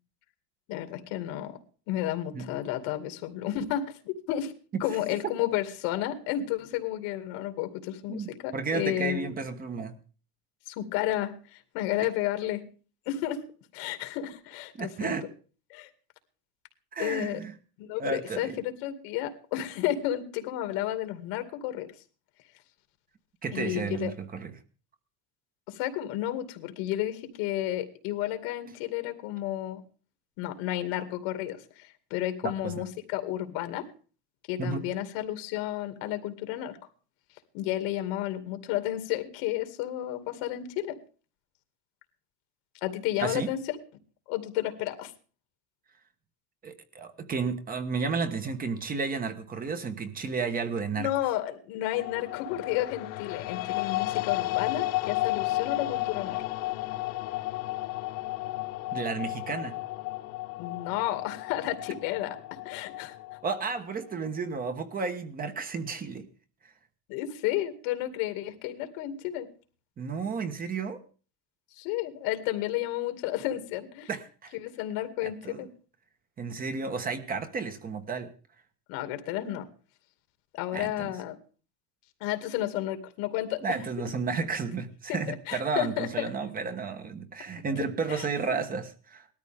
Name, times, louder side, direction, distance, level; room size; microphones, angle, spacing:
voice 1, 0.7-1.6 1.9-4.5 4.8-9.3 10.7-12.6 13.1-13.4 13.7-15.2 15.7-15.9 17.0-17.4 17.8-21.9 23.5-24.1 25.7-29.8 30.4-33.9 34.5-36.8 37.5-41.0 42.8-43.6 44.3-45.1 50.9-56.4 60.6-62.4 62.6-63.1 67.1-69.5 71.8-74.1 74.6-75.7 78.9-79.7 80.5-81.4 82.2-83.6 85.3-86.3 88.1-88.6, left 13 dB, 90° left, 2.4 m, -32 dB
voice 2, 8.1-9.9 14.7-15.3 16.9-17.5 18.0-18.6 23.4-24.5 32.6-32.8 34.6-34.9 43.2-43.5 46.6-51.1 58.9-59.8 63.4-66.3 70.0-71.0 74.1-74.5 75.2-75.7 76.4-78.3 80.7-81.1 83.6-89.3, right 5 dB, 25° right, 1.2 m, -32 dB
sound 1, 51.9-64.1, left 17 dB, 65° left, 1.1 m, -33 dB
19.5 x 13.0 x 3.6 m
cardioid pair, 165°, 36 cm